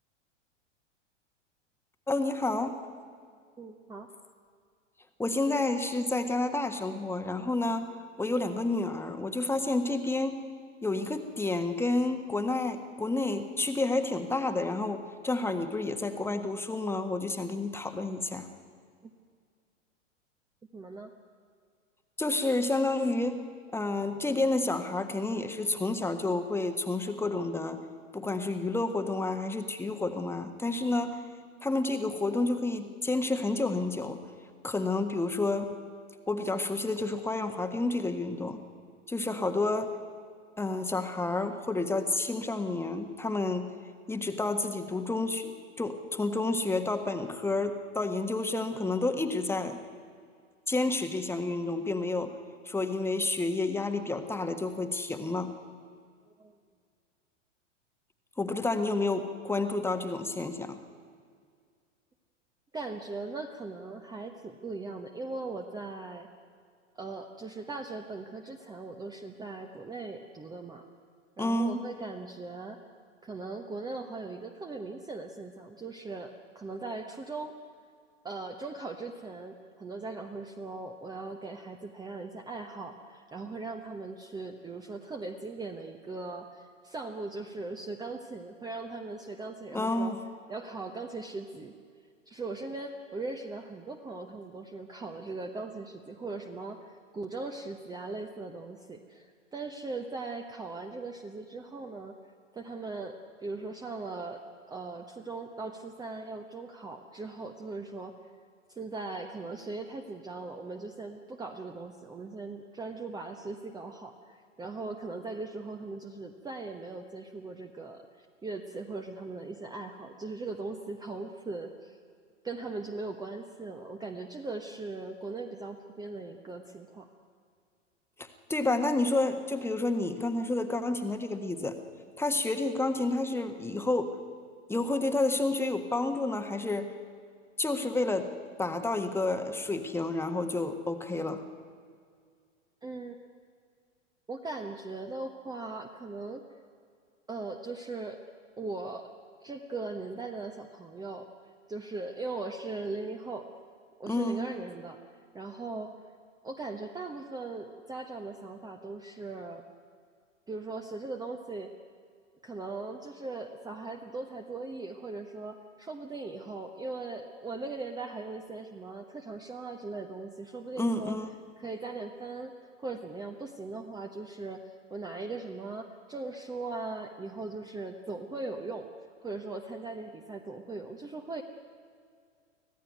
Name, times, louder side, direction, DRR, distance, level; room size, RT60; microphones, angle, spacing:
voice 1, 2.1-2.8 5.2-7.9 8.2-10.4 10.8-18.5 22.2-23.4 23.7-27.8 28.1-31.2 31.6-34.2 34.6-35.8 36.3-38.6 39.1-40.0 40.6-43.7 44.1-49.8 50.7-52.4 52.6-55.5 58.4-60.8 71.4-71.8 89.7-90.2 128.2-131.8 132.2-134.2 134.7-136.9 137.6-138.3 138.6-141.4 154.1-154.5 170.8-171.3, left 2 dB, 5° left, 7 dB, 1.5 m, -30 dB
voice 2, 3.6-4.1 11.0-11.2 20.7-21.1 39.3-39.5 56.4-56.5 62.7-66.3 66.9-70.9 71.4-72.8 73.2-77.6 78.2-90.1 90.5-91.7 92.3-102.2 102.5-104.4 104.7-108.1 108.7-118.1 118.4-122.0 122.4-127.1 142.8-143.2 144.3-146.4 147.3-148.2 148.6-149.1 149.4-151.3 151.7-153.5 154.0-155.0 155.3-155.9 156.4-159.6 160.5-161.7 162.4-171.2 171.6-172.5 172.8-178.9 179.2-181.4, right 3 dB, 10° right, 4 dB, 1.1 m, -39 dB
25.0 x 16.0 x 9.4 m, 2.1 s
figure-of-eight pair, 105°, 38 cm